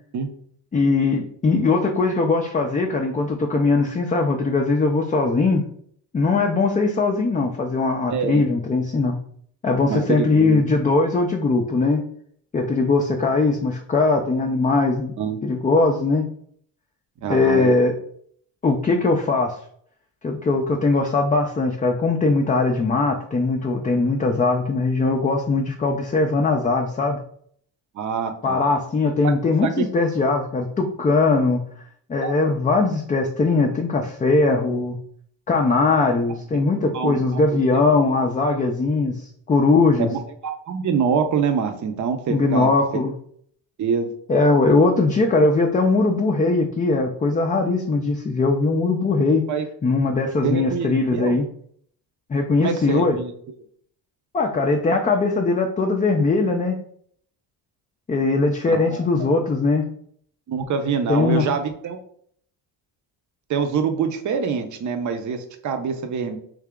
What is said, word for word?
Sim. E, e, e outra coisa que eu gosto de fazer, cara, enquanto eu tô caminhando assim, sabe, Rodrigo, às vezes eu vou sozinho. Não é bom você ir sozinho, não, fazer uma, uma É, trilha, um trem assim, não. É bom você mais sempre ir perigoso. de dois ou de grupo, né? É perigoso você cair, se machucar, tem animais Não. perigosos, né? Aham. O que que eu faço? Que eu, que eu, que eu tenho gostado bastante, cara. Como tem muita área de mata, tem muito, tem muitas árvores aqui na região, eu gosto muito de ficar observando as aves, sabe? Ah, tá. Parar assim, eu tenho, tem muitas Sabe, espécies de aves, cara. Tucano, é, é, várias espécies. Tem, tem café-ferro, canários, tem muita coisa. Os gavião, as águiazinhas, é corujas, bom levar um binóculo, né, Márcio? Então, pra um você ficar, pra você binóculo. ter. É, o o outro dia, cara, eu vi até um urubu-rei aqui, é coisa raríssima de se ver. Eu vi um urubu-rei Mas numa dessas você minhas trilhas reconheceu? aí. Como é que você Reconheci hoje. reconheceu? Ah, cara, ele tem a cabeça dele é toda vermelha, né? Ele é diferente dos outros, né? Nunca vi, Tem não. Eu já um. vi que tem, um- tem uns urubu diferentes, né? Mas esse de cabeça vermelha.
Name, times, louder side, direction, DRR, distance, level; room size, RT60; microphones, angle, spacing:
voice 1, 0.7-5.6 6.1-9.2 9.6-12.0 12.5-15.1 15.4-16.2 17.3-17.9 18.6-19.6 20.2-27.2 28.4-31.6 32.1-35.0 35.5-40.1 42.3-43.1 44.3-49.4 49.8-51.5 52.3-53.2 54.3-56.8 58.1-59.8 61.1-61.4, left 3 dB, 20° left, 2 dB, 0.4 m, -20 dB
voice 2, 8.1-8.4 9.9-10.6 15.2-15.4 17.2-17.8 28.0-28.6 29.2-29.3 29.6-29.7 32.2-32.3 36.9-37.4 40.0-42.7 43.8-44.1 49.5-49.7 50.4-51.4 52.6-53.3 58.7-59.3 60.5-62.0 63.5-66.4, right 6 dB, 40° right, 7 dB, 0.7 m, -25 dB
3.4 x 2.8 x 3.6 m, 0.62 s
supercardioid pair, 85°, 46 cm